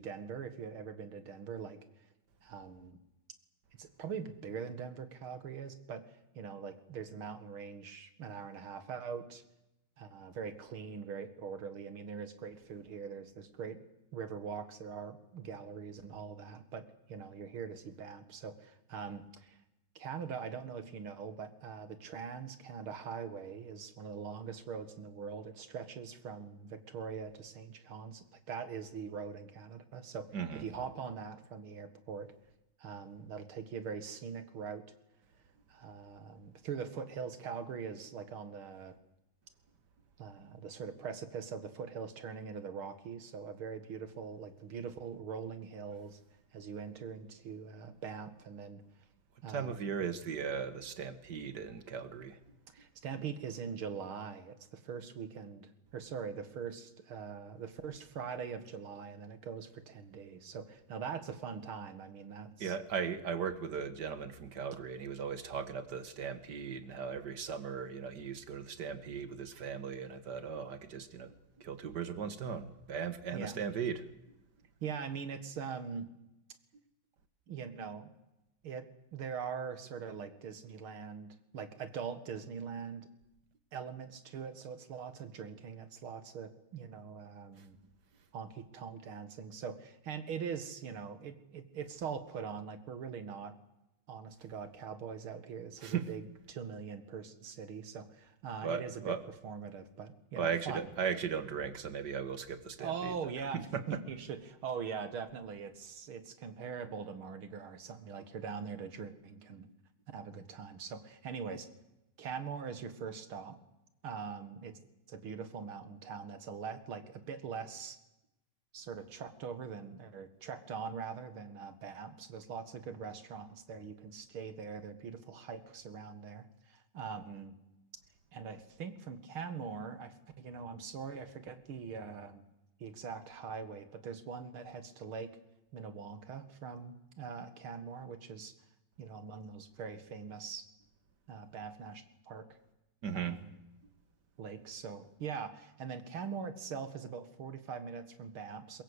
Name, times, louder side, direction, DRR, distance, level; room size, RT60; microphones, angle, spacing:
voice 1, 0.0-1.8 2.4-3.0 3.8-9.4 10.0-13.8 14.1-19.6 20.0-32.3 32.8-34.8 35.7-39.0 40.2-46.2 46.5-48.8 49.4-50.0 52.7-62.8 73.3-73.6 74.8-76.1 77.5-78.1 78.6-78.9 79.1-83.1 83.7-87.8 88.3-93.5 94.1-99.2 99.4-100.9 102.8-109.7 110.1-111.7 112.2-113.6 114.0-114.7 115.1-118.0 118.7-127.6 128.3-132.5 132.8-135.3 135.7-138.5 139.0-140.7 141.3-142.6 143.1-143.5 144.4-148.8, right 6 dB, 90° right, 10 dB, 2.6 m, -42 dB
voice 2, 30.3-30.6 49.5-52.4 62.6-74.0 87.6-87.7 95.8-96.0 98.6-99.2 100.4-103.1 103.7-103.8 143.0-143.4, right 7 dB, 55° right, 11 dB, 2.1 m, -37 dB
22.5 x 21.5 x 8.2 m, 0.92 s
omnidirectional pair, 2.2 m